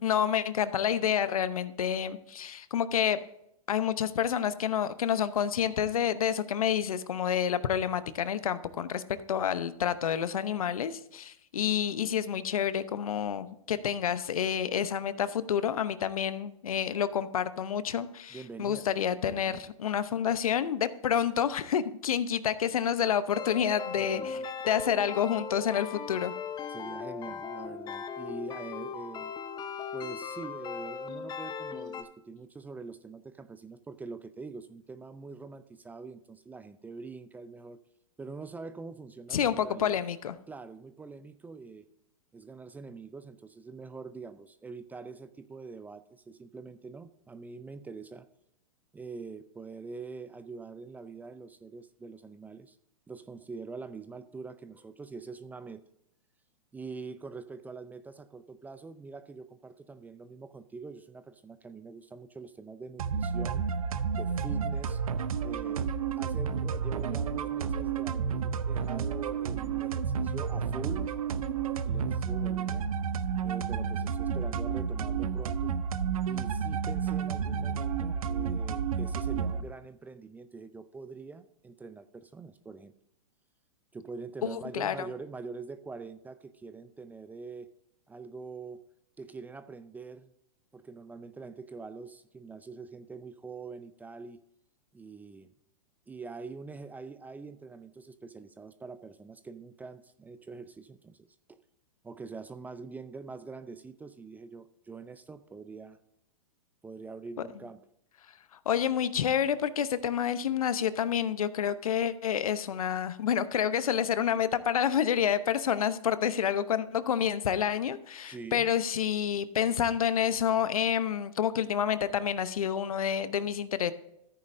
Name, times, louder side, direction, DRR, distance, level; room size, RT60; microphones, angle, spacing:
voice 1, 0.0-3.3 3.7-9.0 9.3-24.4 24.7-26.3 39.3-40.3 84.4-85.1 108.7-123.9, left 9 dB, 75° left, 14 dB, 0.8 m, -29 dB
voice 2, 18.3-18.9 19.2-19.6 20.3-20.4 24.0-24.5 26.7-29.3 29.9-37.8 38.2-40.0 40.5-41.9 42.3-48.3 48.9-52.8 53.1-55.8 56.7-63.6 64.1-65.0 65.4-65.9 66.2-71.1 71.8-73.0 73.4-75.7 76.3-82.9 83.9-87.7 88.1-88.9 89.2-90.3 90.7-94.4 94.9-95.5 96.1-101.6 102.0-106.0 106.8-107.8 118.2-118.7, right 4 dB, 10° right, 13 dB, 0.4 m, -44 dB
sound 1, 23.3-32.0, left 6 dB, 25° left, 0.8 m, -38 dB
Situation Beat, 63.0-79.6, right 7 dB, 75° right, 0.7 m, -31 dB
14.5 x 9.3 x 2.7 m, 0.79 s
hypercardioid pair, 115°, 18 cm